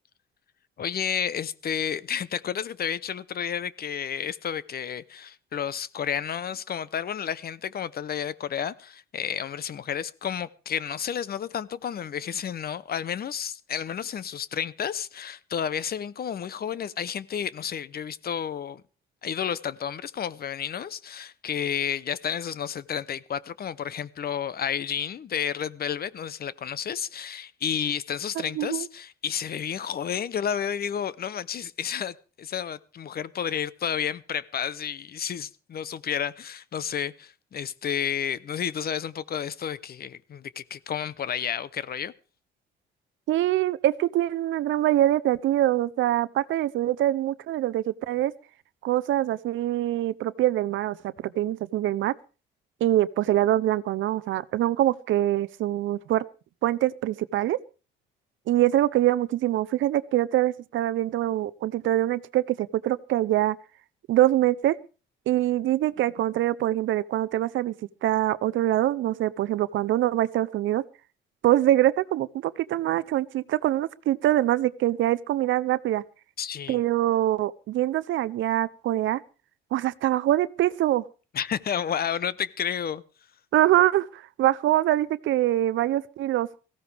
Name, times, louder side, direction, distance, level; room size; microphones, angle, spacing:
voice 1, 0.8-18.8 19.2-42.1 76.4-76.8 81.3-83.0, left 8 dB, 50° left, 0.8 m, -31 dB
voice 2, 28.6-28.9 43.3-48.3 48.8-52.1 52.8-56.2 56.6-57.6 58.5-63.6 64.1-64.8 65.3-67.7 68.0-70.8 71.4-76.0 76.7-79.2 79.7-81.0 83.5-86.5, right 14 dB, 75° right, 0.7 m, -24 dB
17.5 x 15.0 x 3.4 m
cardioid pair, 90°, 20 cm